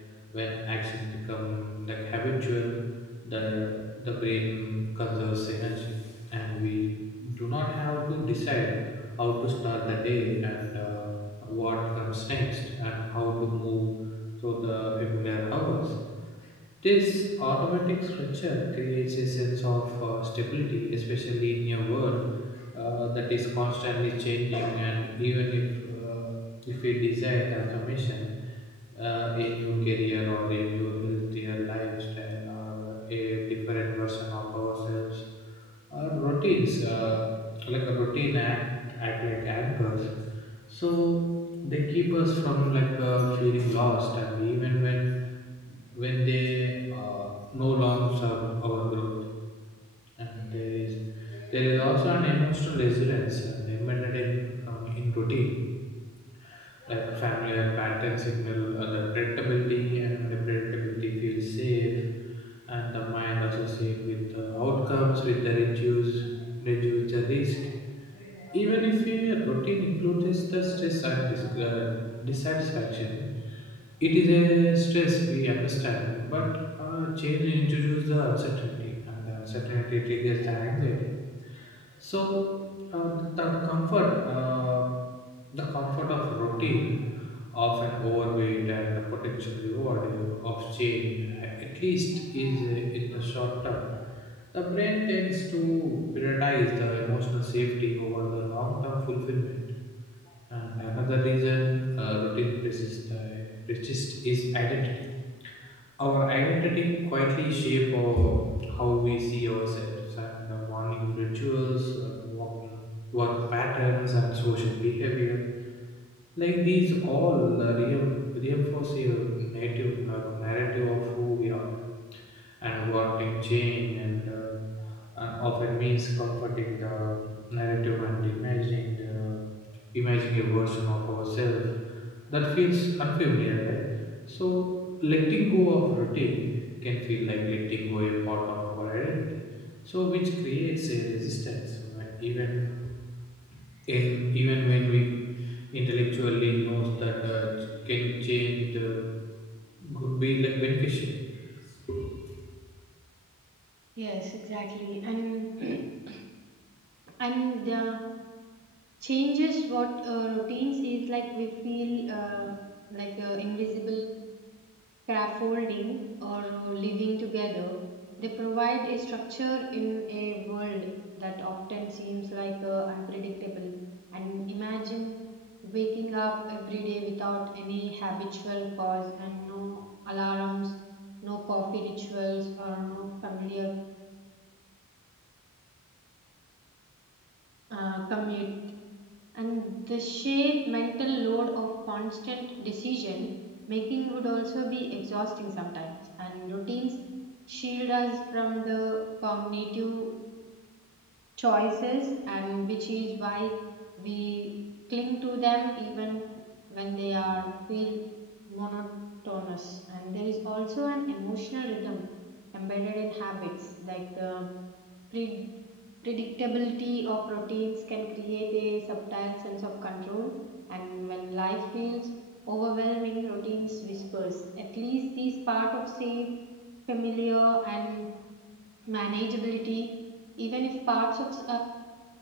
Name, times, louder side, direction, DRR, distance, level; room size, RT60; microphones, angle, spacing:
voice 1, 0.3-2.7 3.2-5.9 6.3-6.9 7.2-8.7 9.2-11.1 11.4-13.9 14.4-15.9 16.8-22.2 22.5-26.3 26.7-28.3 28.9-35.2 35.9-37.2 37.6-38.6 39.0-40.1 40.4-41.2 41.6-45.1 45.7-49.2 50.2-55.5 56.4-62.0 62.4-66.3 66.6-67.8 68.1-71.9 72.2-76.4 76.8-81.0 81.5-82.4 82.8-84.9 85.5-99.6 100.3-105.0 105.4-112.8 113.1-115.4 116.4-121.7 122.1-124.5 124.8-129.4 129.9-132.0 132.3-134.0 134.3-134.7 135.0-136.4 136.8-139.2 139.8-142.7 143.9-145.1 145.4-149.1 149.8-151.2 151.9-152.1, left 1 dB, 30° left, -3 dB, 1.4 m, -28 dB
voice 2, 154.0-155.8 156.1-156.2 157.2-158.0 159.0-162.5 162.9-164.1 165.1-167.8 168.2-170.9 171.2-173.7 174.1-175.1 175.6-179.8 180.1-180.7 181.2-183.7 187.7-188.5 189.3-193.3 193.7-196.9 197.5-200.1 201.4-203.5 204.0-204.5 204.9-206.4 206.7-208.0 208.5-208.9 209.2-212.0 212.5-213.5 213.8-214.5 215.1-215.4 216.0-220.3 220.7-222.1 222.5-226.3 226.9-228.1 228.8-229.9 230.4-231.6, right 2 dB, 50° right, 2 dB, 0.8 m, -31 dB
8.3 x 8.2 x 2.5 m, 1.5 s
head